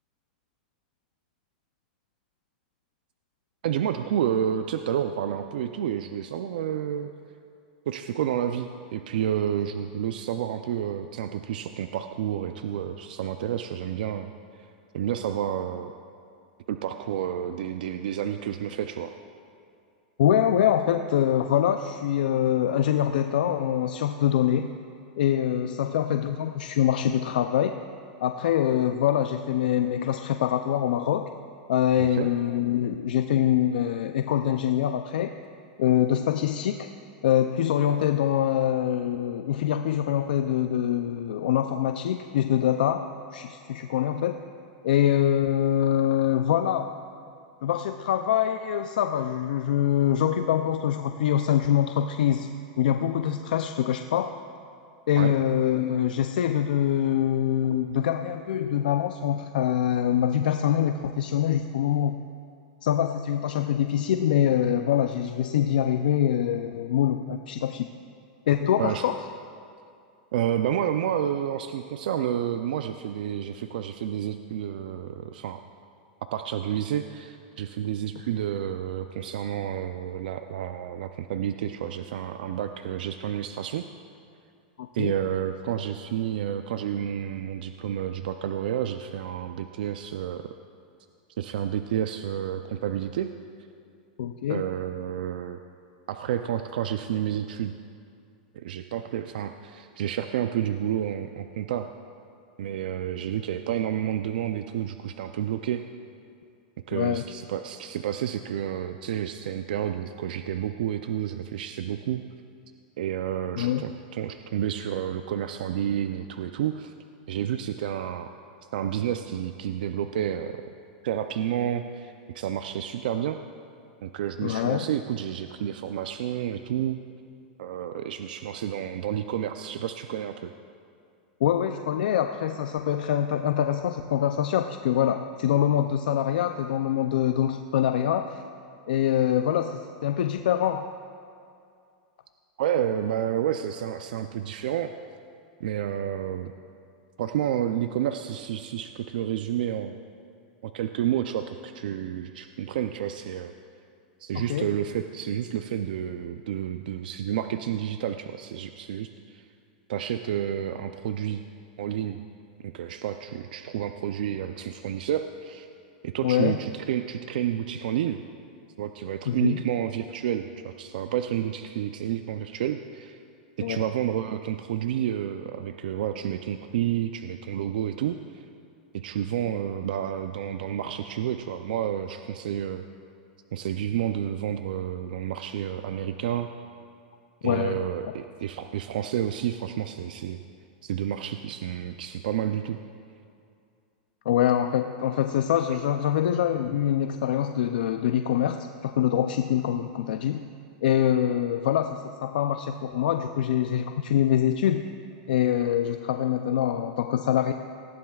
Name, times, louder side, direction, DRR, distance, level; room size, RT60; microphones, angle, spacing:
voice 1, 3.6-7.1 7.9-14.3 14.9-15.9 16.7-19.1 32.0-32.3 55.1-55.3 68.8-69.1 70.3-75.6 76.3-83.8 84.9-90.5 91.4-93.3 94.5-95.6 96.1-97.8 98.5-101.9 102.6-105.8 106.9-112.2 113.0-116.9 117.3-118.3 118.7-120.6 121.0-123.4 124.0-127.0 127.6-130.5 142.6-144.9 145.6-146.5 147.2-150.0 150.6-153.5 154.2-159.4 159.9-161.4 161.8-162.2 162.6-165.7 166.0-168.2 168.8-173.2 173.6-178.4 178.9-182.8 183.5-186.5 187.4-190.4 190.8-192.8, right 10 dB, 80° right, 8 dB, 0.5 m, -30 dB
voice 2, 20.2-24.7 25.2-27.7 28.2-31.3 31.7-35.3 35.8-36.8 37.2-43.0 43.3-44.4 44.8-46.9 47.6-52.5 52.8-54.4 55.1-62.2 62.8-67.9 68.5-69.2 84.8-85.1 94.2-94.6 106.9-107.2 113.6-113.8 124.4-124.8 131.4-138.4 138.9-140.8 154.3-154.7 166.2-166.6 169.3-169.6 173.6-173.8 187.4-187.8 194.3-200.4 200.8-204.8 205.3-207.5, left 10 dB, 85° left, 7 dB, 0.4 m, -24 dB
19.0 x 14.5 x 2.4 m, 2.4 s
supercardioid pair, 140°, 5 cm